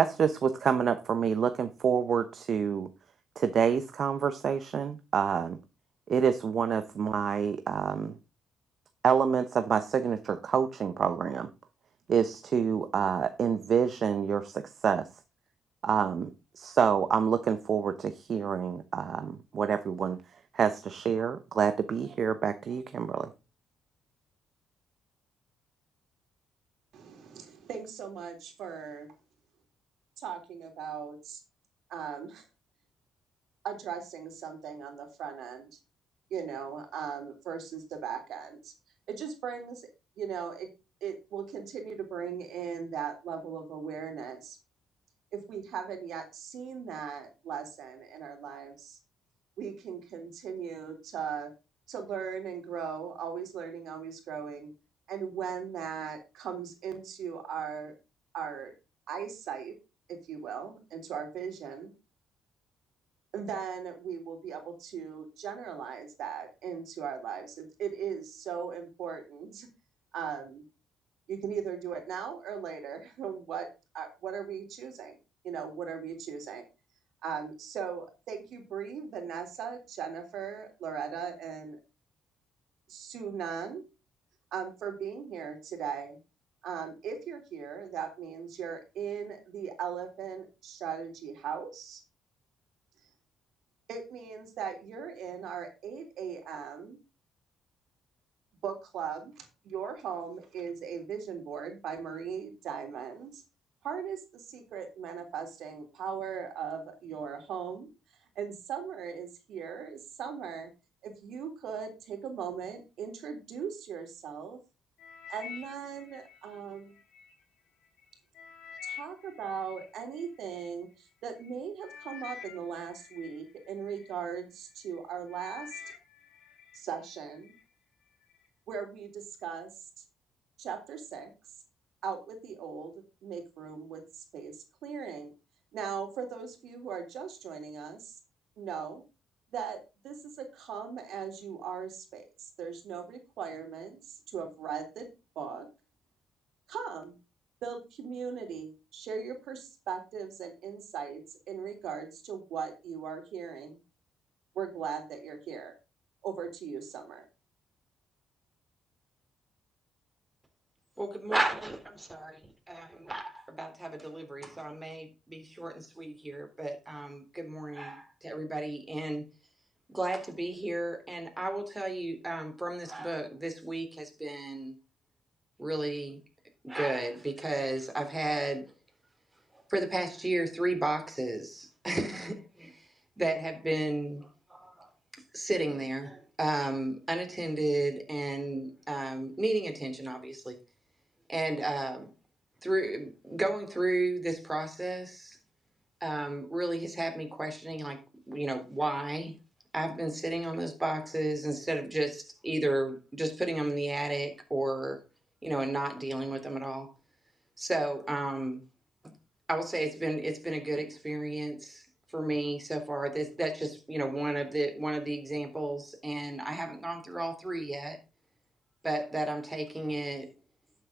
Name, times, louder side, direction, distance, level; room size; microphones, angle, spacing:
voice 1, 0.0-2.9 3.4-5.6 6.1-8.1 9.0-11.5 12.1-15.1 15.8-20.2 20.5-23.3, right 7 dB, 55° right, 1.0 m, -27 dB
voice 2, 26.9-29.1 30.2-31.4 31.9-32.4 33.6-35.7 36.3-38.7 39.1-39.9 40.2-40.7 41.0-44.6 45.3-49.0 49.6-51.5 51.9-54.7 55.1-57.9 58.3-58.7 59.1-59.7 60.1-61.9 63.3-69.7 70.1-70.6 71.3-73.7 73.9-75.2 75.4-76.6 77.2-81.8 82.9-83.8 84.5-86.2 86.6-92.0 93.9-97.0 98.6-103.4 103.8-107.9 108.3-110.7 111.0-114.6 115.3-117.0 118.8-125.8 126.7-127.5 128.7-129.7 130.6-131.3 132.0-132.9 133.2-134.0 134.3-134.6 134.8-135.3 135.7-138.1 138.6-139.0 139.5-139.8 140.0-144.0 144.3-145.1 145.3-145.7 146.7-147.2 147.6-151.2 151.5-153.8 154.5-155.7 156.2-157.2, right 7 dB, 75° right, 3.4 m, -38 dB
sound 1, 115.0-117.3 117.8-120.7 121.4-121.5 121.8-124.2 124.7-125.0 125.3-126.8 127.2-127.6 128.2-128.3, left 8 dB, 75° left, 2.9 m, -47 dB
voice 3, 161.0-169.2 169.9-174.8 175.6-176.2 176.6-178.7 179.7-182.9 183.2-184.9 185.3-190.6 191.3-192.1 192.6-195.4 196.0-198.0 198.3-199.4 199.7-205.0 205.4-206.9 207.6-208.6 209.0-209.1 209.5-211.9 212.1-218.0 218.8-220.3, right 2 dB, 15° right, 3.6 m, -33 dB
12.0 x 7.9 x 3.8 m
cardioid pair, 90°, 0 cm